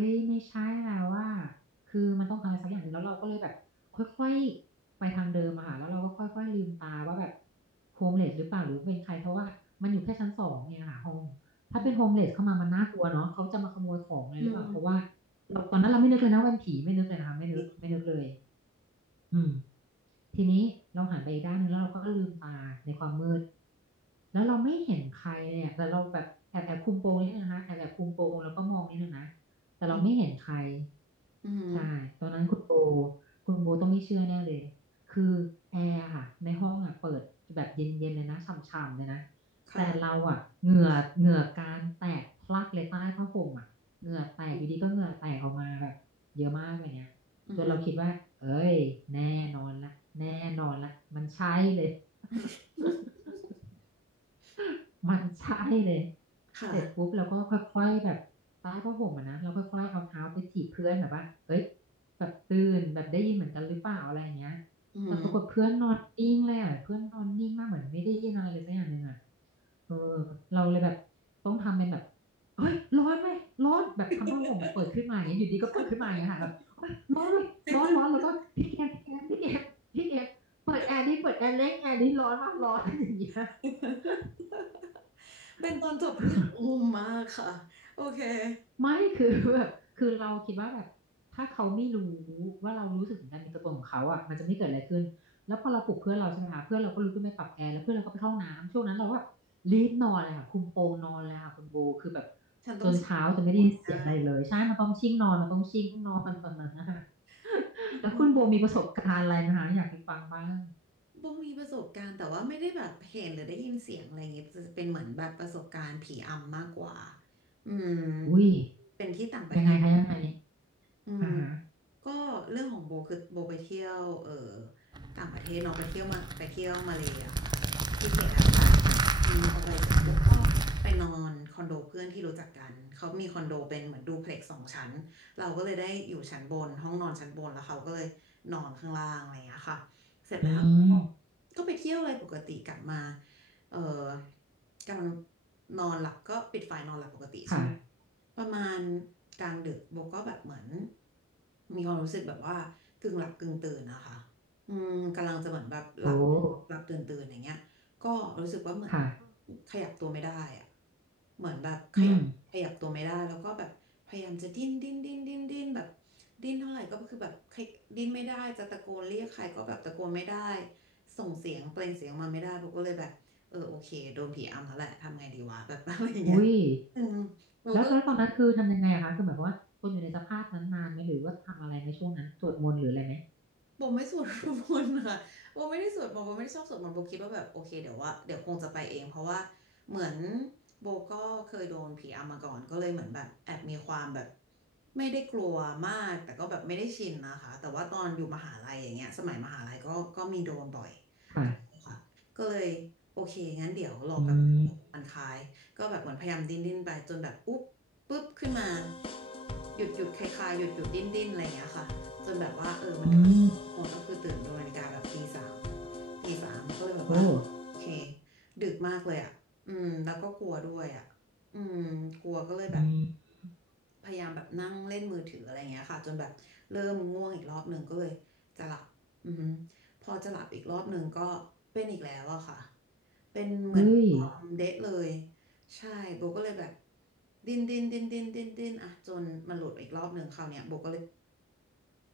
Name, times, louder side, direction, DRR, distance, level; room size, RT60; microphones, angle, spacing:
voice 1, 0.0-1.5 1.9-3.5 3.9-4.5 5.0-7.3 8.0-9.5 9.8-11.4 11.7-15.0 15.5-18.4 19.3-19.6 20.3-23.4 24.3-26.2 26.5-29.3 29.8-30.9 31.7-33.1 33.5-34.7 35.1-35.5 35.7-37.2 37.5-39.2 39.8-42.2 42.5-43.6 44.0-45.9 46.3-47.1 47.6-48.1 48.4-51.9 52.4-52.5 52.8-52.9 54.6-54.8 55.0-56.1 56.7-58.2 58.6-60.3 60.5-61.6 62.2-64.6 65.3-69.1 69.9-70.9 71.4-72.0 72.6-76.5 76.8-77.4 77.7-78.3 78.8-79.6 79.9-80.3 80.7-83.5 84.1-84.2 86.2-86.5 88.8-89.7 90.0-90.8 91.3-95.1 95.5-97.3 97.6-99.2 99.6-102.2 102.8-107.0 107.4-110.7 118.3-118.7 119.5-120.4 121.2-121.6 128.5-129.0 129.9-130.2 140.4-141.1 147.5-147.7 156.0-156.6 158.9-159.1 162.0-162.3 176.3-176.8 177.7-179.5 179.8-183.2 201.3-201.6 204.2-204.7 213.0-213.6 217.1-217.4 222.7-223.1 223.4-223.5 233.7-234.3, right 2 dB, 65° right, 3 dB, 2.2 m, -29 dB
voice 2, 14.4-15.0 17.5-18.0 29.9-30.0 31.4-31.9 39.7-40.0 47.5-47.8 52.3-53.0 53.3-53.4 54.4-54.5 56.5-56.9 64.9-65.3 74.1-74.7 75.7-75.9 76.4-76.5 77.7-78.2 80.8-80.9 83.6-84.7 85.2-88.6 102.7-102.9 103.6-104.1 107.3-107.5 107.9-108.4 111.1-117.2 117.6-118.3 119.0-119.7 121.1-121.4 122.0-124.7 125.2-127.6 128.0-128.7 129.3-130.5 130.8-138.1 138.4-139.8 140.3-140.6 140.9-141.0 141.6-144.3 144.9-145.2 145.7-147.7 148.4-149.1 149.4-150.9 151.7-152.7 153.0-154.2 154.7-156.2 156.7-157.6 158.0-159.1 159.5-160.6 161.4-162.2 162.5-163.7 164.1-165.9 166.4-170.7 171.2-173.1 173.5-176.4 177.0-177.3 177.6-177.9 183.8-189.5 189.9-190.5 190.8-194.3 194.9-201.0 201.9-202.0 202.4-202.8 203.2-204.3 204.9-207.6 208.1-208.9 209.8-211.9 212.2-213.1 213.8-215.7 216.2-217.3 217.8-218.1 218.6-219.3 219.7-221.0 221.5-222.8 224.0-228.2 228.6-228.8 229.2-229.6 230.0-231.4 231.7-232.7 233.3-235.2 235.7-236.7 237.4-241.0, right 1 dB, 50° right, 3 dB, 4.3 m, -37 dB
Rocks Crumbling from room or cave, 125.0-131.1, right 2 dB, 20° right, 0.6 m, -26 dB
sound 1, 208.4-218.0, left 2 dB, 25° left, 1.2 m, -42 dB
12.5 x 12.0 x 4.9 m, 0.31 s
head